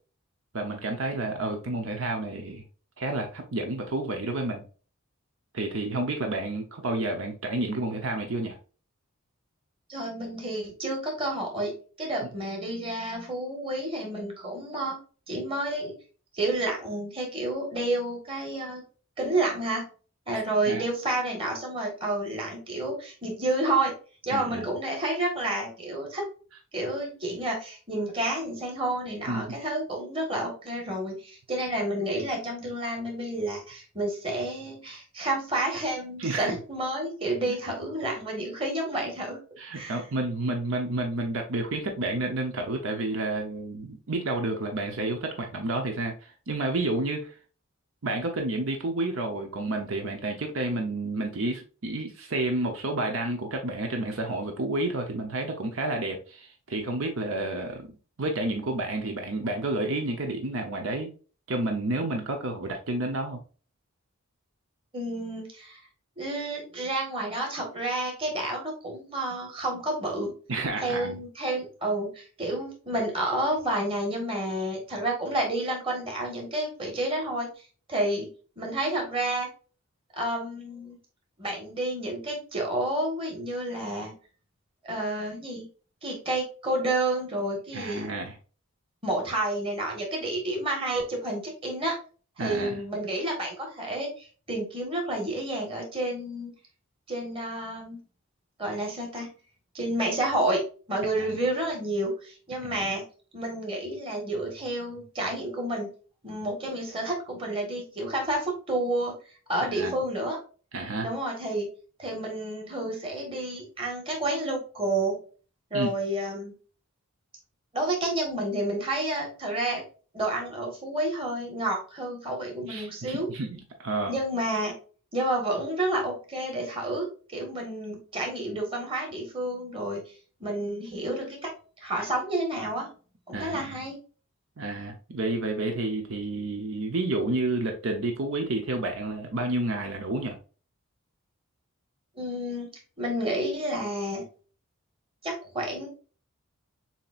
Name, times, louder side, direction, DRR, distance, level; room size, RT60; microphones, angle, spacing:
voice 1, 0.5-2.6 3.0-4.6 5.5-8.6 20.7-20.8 24.3-24.7 29.3-29.6 36.2-36.5 39.6-47.3 48.0-57.9 58.2-61.1 61.5-63.4 70.5-71.2 87.7-88.3 92.4-92.8 101.2-101.3 102.6-102.9 109.7-110.0 110.7-111.1 115.7-115.9 122.7-124.1 133.3-133.7 134.6-140.4, right 2 dB, 70° right, 4 dB, 0.8 m, -30 dB
voice 2, 9.9-11.7 12.0-15.0 15.3-15.9 16.3-18.8 19.2-19.8 20.3-23.9 24.2-26.2 26.7-39.4 39.7-40.0 64.9-65.8 66.2-70.3 70.8-77.5 77.9-78.3 78.6-79.5 80.1-81.0 81.4-84.1 84.8-85.7 86.0-88.1 89.0-91.9 92.4-96.5 97.1-98.0 98.6-99.3 99.7-100.6 100.9-103.0 103.3-105.9 106.2-109.1 109.5-110.4 111.0-111.7 112.0-115.2 115.7-116.5 117.7-119.8 120.1-123.3 124.0-124.7 125.1-127.1 127.3-130.0 130.4-131.5 131.8-132.9 133.3-134.0 142.2-144.2 145.2-145.9, right 1 dB, 25° right, 0 dB, 1.6 m, -30 dB
7.3 x 2.8 x 2.5 m, 0.37 s
head